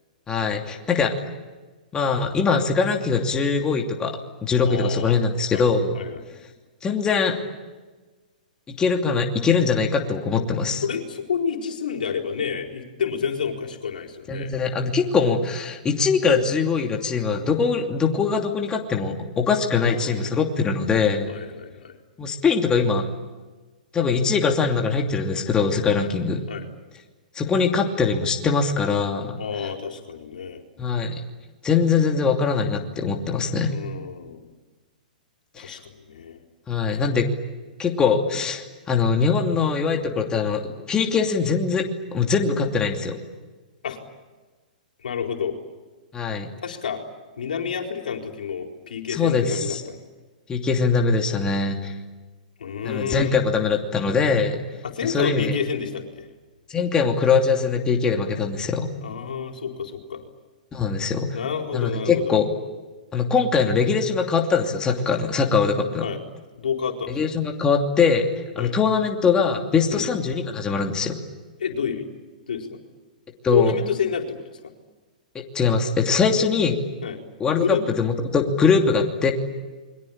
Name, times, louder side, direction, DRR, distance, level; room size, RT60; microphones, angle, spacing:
voice 1, 0.3-1.1 1.9-6.0 6.8-7.3 8.7-10.8 14.3-21.3 22.2-23.0 23.9-26.4 27.3-29.4 30.8-31.1 31.6-33.7 35.6-35.8 36.7-37.3 37.8-41.8 42.1-43.2 46.1-46.5 49.1-49.8 50.5-51.9 52.8-54.6 55.0-55.5 56.7-58.9 60.7-61.3 61.7-62.5 63.1-66.1 67.1-68.3 68.5-71.2 73.4-73.7 75.3-76.8 77.4-79.3, left 5 dB, 15° left, 2 dB, 2.8 m, -22 dB
voice 2, 4.6-5.2 5.5-5.7 5.9-6.3 10.8-14.5 19.8-20.4 21.3-21.9 26.0-26.1 26.5-26.7 29.4-30.6 33.6-34.5 35.6-36.4 36.9-37.0 43.8-44.0 45.0-45.6 46.6-47.0 47.4-50.0 52.6-53.4 54.8-56.3 59.0-60.2 61.3-62.4 66.0-66.2 66.5-67.1 68.6-68.8 69.9-70.0 71.6-72.1 72.5-72.8 73.5-74.7 77.0-77.2 77.5-78.0, left 7 dB, 80° left, 3 dB, 4.4 m, -29 dB
29.0 x 22.5 x 8.9 m, 1.3 s
hypercardioid pair, 130°, 5 cm